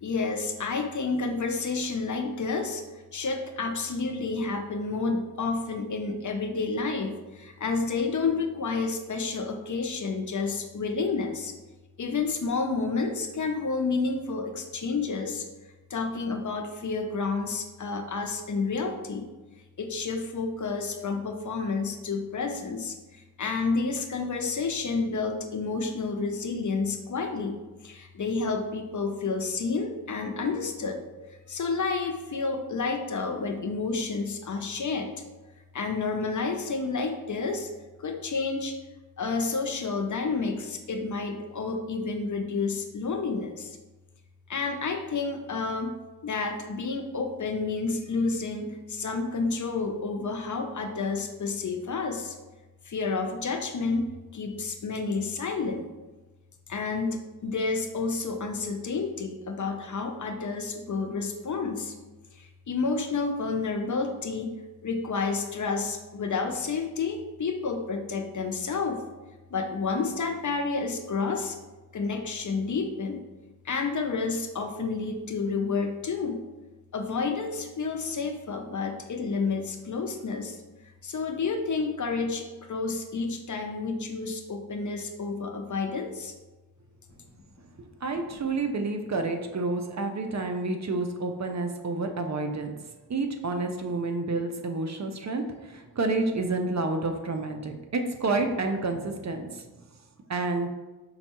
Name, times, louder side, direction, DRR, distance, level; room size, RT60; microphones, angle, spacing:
voice 1, 0.0-2.8 3.1-11.5 12.0-15.5 15.9-19.3 19.8-31.0 31.5-35.1 35.7-37.7 38.0-38.8 39.2-43.8 44.5-52.4 52.8-55.9 56.7-62.0 62.3-69.0 69.5-71.6 71.9-73.2 73.6-76.4 76.9-80.6 81.0-86.3, left 4 dB, 50° left, 5 dB, 0.5 m, -30 dB
voice 2, 87.8-92.8 93.1-99.7 100.3-100.7, right 3 dB, 45° right, 5 dB, 0.4 m, -29 dB
5.3 x 2.2 x 2.9 m, 1.2 s
wide cardioid pair, 45°, 38 cm